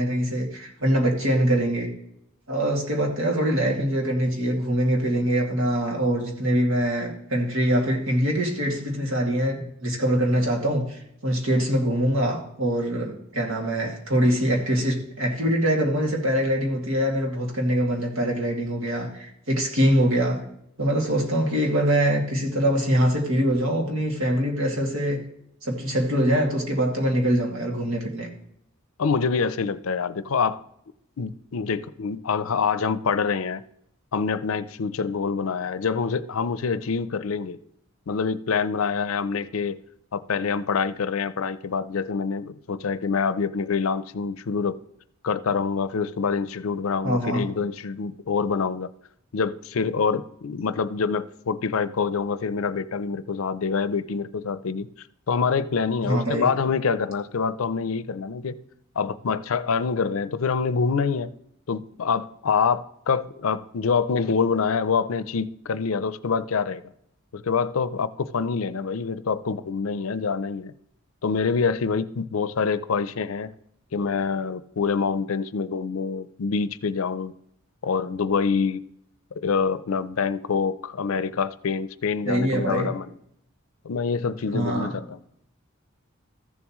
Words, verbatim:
कहीं से, वरना बच्चे अर्न करेंगे। और उसके बाद तो यार थोड़ी लाइफ एंजॉय करनी चाहिए, घूमेंगे फिरेंगे अपना। और जितने भी मैं कंट्री या फिर इंडिया की स्टेट्स भी इतनी सारी हैं डिस्कवर करना चाहता हूँ, उन स्टेट्स में घूमूंगा। और क्या नाम है, थोड़ी सी एक्टिविटी एक्टिविटी ट्राई करूंगा, जैसे पैराग्लाइडिंग होती है, मेरा बहुत करने का मन है। पैराग्लाइडिंग हो गया, एक स्कीइंग हो गया। तो मैं तो सोचता हूँ कि एक बार मैं किसी तरह बस यहाँ से फ्री हो जाऊँ, अपनी फैमिली प्रेशर से सब चीज़ सेटल हो जाए, तो उसके बाद तो मैं निकल जाऊंगा यार घूमने फिरने। और मुझे भी ऐसे ही लगता है यार। देखो आप, देखो आ- आज हम पढ़ रहे हैं, हमने अपना एक फ्यूचर गोल बनाया है। जब हम उसे हम उसे अचीव कर लेंगे, मतलब एक प्लान बनाया है हमने कि अब पहले हम पढ़ाई कर रहे हैं, पढ़ाई के बाद जैसे मैंने सोचा है कि मैं अभी अपनी फ्रीलांसिंग शुरू रख करता रहूंगा, फिर उसके बाद इंस्टीट्यूट बनाऊंगा, हाँ फिर हाँ। एक दो इंस्टीट्यूट और बनाऊंगा। जब फिर और मतलब जब मैं फोर्टी फाइव का हो जाऊंगा, फिर मेरा बेटा भी मेरे को साथ देगा या बेटी मेरे को साथ देगी। तो हमारा एक प्लानिंग है। हाँ उसके भाई। बाद हमें क्या करना है, उसके बाद तो हमने यही करना है ना कि अब हम अच्छा अर्न कर रहे हैं तो फिर हमने घूमना ही है। तो आप आपका आप जो आपने गोल बनाया है वो आपने अचीव कर लिया, तो उसके बाद क्या रहेगा? उसके बाद तो आपको फन ही लेना है भाई, फिर तो आपको घूमना ही है, जाना ही है। तो मेरे भी ऐसी भाई बहुत सारे ख्वाहिशें हैं कि मैं पूरे माउंटेन्स में घूमूं, बीच पे जाऊं, और दुबई, अ, अपना बैंकॉक, अमेरिका, स्पेन स्पेन जाने सही का है मेरा भाई। बड़ा मन है। तो मैं ये सब चीज़ें घूमना हाँ चाहता हूँ।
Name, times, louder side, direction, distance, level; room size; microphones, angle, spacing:
voice 1, 0.0-1.9 2.5-20.4 20.8-25.2 25.6-28.3 47.0-47.4 56.0-56.5 82.2-82.9 84.5-84.9, equal, 70° right, 2.3 m, -23 dB
voice 2, 29.0-30.6 31.2-33.6 34.1-37.6 38.1-39.8 40.1-44.8 45.2-48.9 49.3-54.9 55.3-58.6 59.0-61.3 61.7-66.8 67.3-70.7 71.2-73.5 73.9-77.3 77.8-78.8 79.4-83.1 83.8-85.2, left 5 dB, 80° left, 0.5 m, -26 dB
14.0 x 7.3 x 3.1 m
head